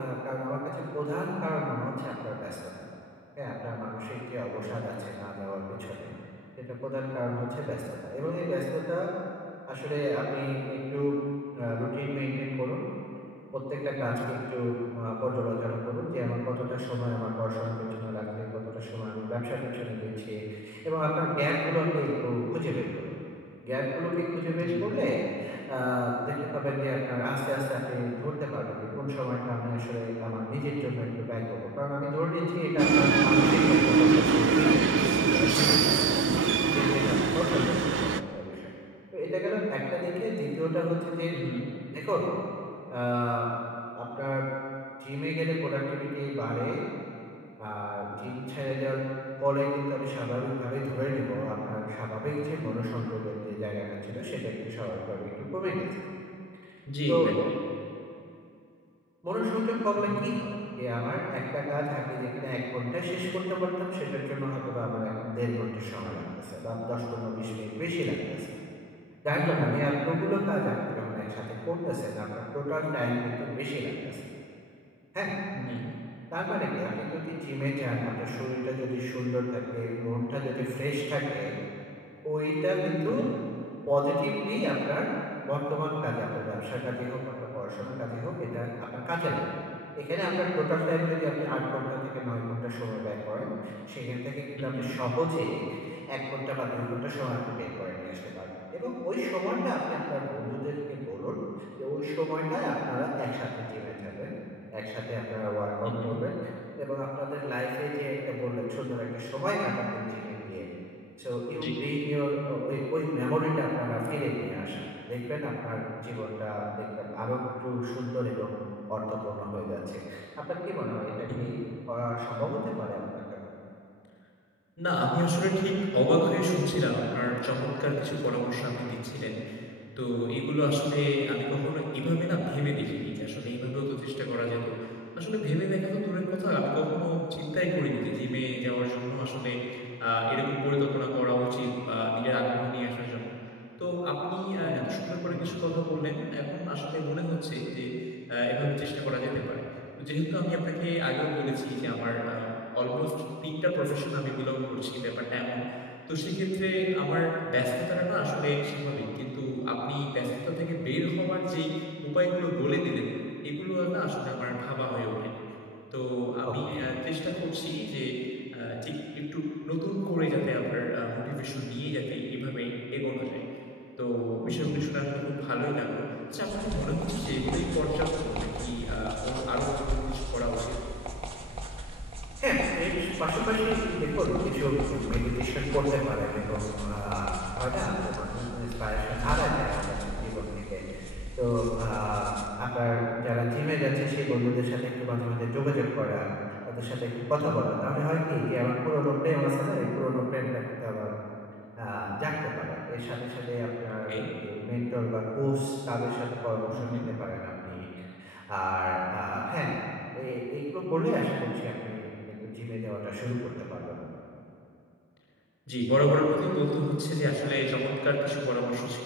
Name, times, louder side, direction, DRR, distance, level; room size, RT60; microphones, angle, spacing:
voice 1, 0.0-2.6 3.4-6.1 6.8-9.1 9.7-11.1 11.5-12.8 13.5-23.1 23.6-34.8 35.3-36.2 36.7-38.7 39.1-41.3 41.9-42.2 42.9-43.5 43.9-44.5 45.0-46.8 47.6-49.0 49.4-55.9 57.1-57.3 59.2-68.5 69.2-74.2 75.1-75.3 76.3-81.5 82.2-83.3 83.9-85.1 85.4-89.4 90.0-101.3 101.8-104.3 104.7-106.5 106.8-110.7 111.2-118.6 118.9-121.6 121.9-123.5 144.6-144.9 145.2-145.6 166.4-166.8 174.4-174.8 182.4-192.3 192.6-196.3 196.7-201.1 201.8-209.8 210.1-213.4 213.7-214.1, equal, 15° right, -3 dB, 6.5 m, -31 dB
voice 2, 14.0-14.3 24.6-24.8 26.3-26.4 37.6-37.7 41.3-41.7 56.9-57.3 60.1-60.2 69.3-69.8 75.5-75.9 83.1-83.4 94.6-94.9 105.9-106.1 111.6-111.8 121.3-121.6 124.8-143.3 143.8-147.9 148.3-149.6 150.0-153.1 153.4-163.1 163.4-165.4 165.9-168.2 168.5-173.4 174.0-176.0 176.3-180.7 189.1-189.4 197.4-197.6 204.1-204.3 206.7-207.1 209.3-209.4 215.7-219.0, left 1 dB, 75° left, -2 dB, 5.2 m, -30 dB
sound 1, 32.8-38.2, right 5 dB, 75° right, 0.6 m, -23 dB
sound 2, 176.5-192.5, right 1 dB, 30° right, 1.7 m, -36 dB
22.5 x 21.0 x 7.3 m, 2.4 s
head